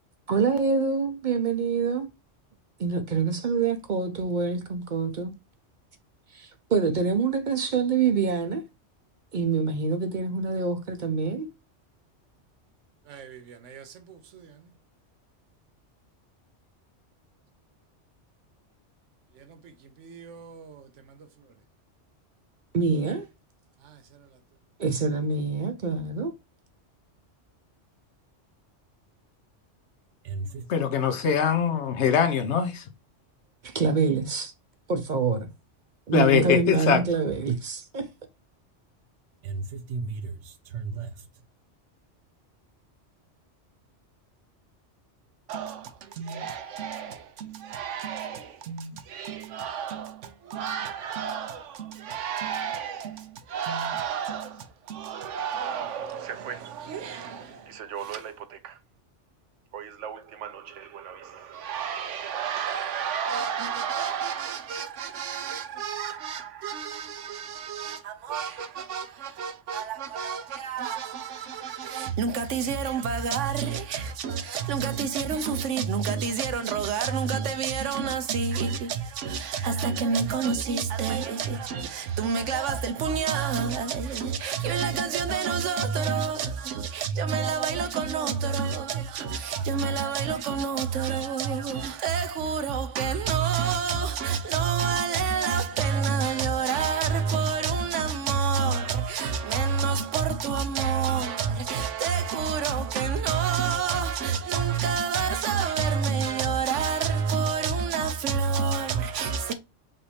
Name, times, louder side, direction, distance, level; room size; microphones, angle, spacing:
voice 1, 0.3-2.1 2.8-5.3 6.3-8.6 9.3-11.5 22.7-23.3 24.8-26.3 33.7-34.5 34.9-35.5 36.1-38.0, right 4 dB, 45° right, 0.8 m, -26 dB
voice 2, 13.1-14.6 19.4-21.3 23.8-24.3 30.2-30.7 39.4-41.1 45.5-58.8 59.7-109.5, right 6 dB, 85° right, 1.0 m, -29 dB
voice 3, 30.7-32.8 36.1-37.0, left 7 dB, 70° left, 1.1 m, -22 dB
5.5 x 2.6 x 3.3 m
omnidirectional pair, 1.2 m